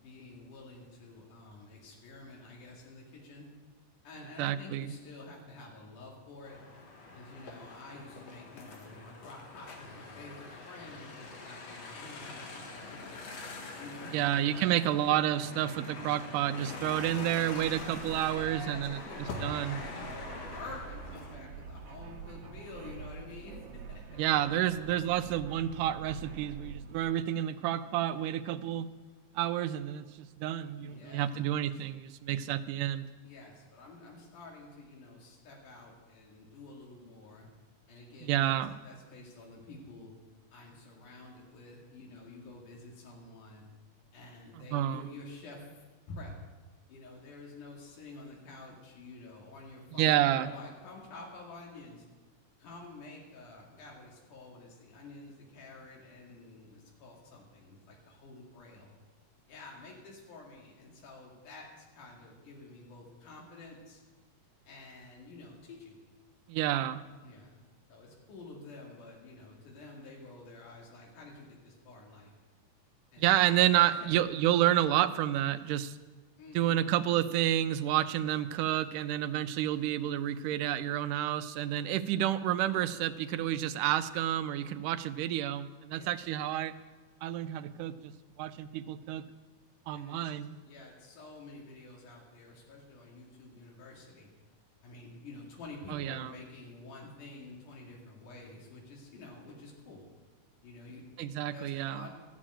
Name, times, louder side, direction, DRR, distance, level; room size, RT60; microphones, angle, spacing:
voice 1, 0.0-3.5 4.0-6.6 7.1-13.2 13.8-15.2 16.5-16.9 17.8-24.8 30.8-31.4 33.2-37.5 37.9-38.6 38.8-40.1 40.5-43.7 44.1-46.3 46.9-52.0 52.6-58.9 59.5-64.0 64.7-66.0 67.2-67.6 67.9-72.3 73.1-74.0 76.4-76.9 85.9-86.1 89.9-90.2 90.7-94.3 94.8-100.1 100.6-102.1, left 2 dB, 75° left, -2 dB, 3.7 m, -49 dB
voice 2, 4.4-4.9 14.1-19.0 19.4-19.8 24.2-28.9 29.4-33.1 38.2-38.7 44.7-45.1 49.9-50.5 66.5-67.0 73.2-76.0 76.5-86.7 87.2-88.1 88.4-89.2 89.9-90.5 95.9-96.3 101.2-102.1, right 12 dB, 85° right, 12 dB, 2.2 m, -30 dB
sound 1, 6.4-21.4, left 3 dB, 60° left, 2.6 m, -44 dB
sound 2, 17.5-27.1, right 5 dB, 70° right, 2.3 m, -46 dB
13.5 x 7.4 x 8.9 m, 1.3 s
omnidirectional pair, 3.6 m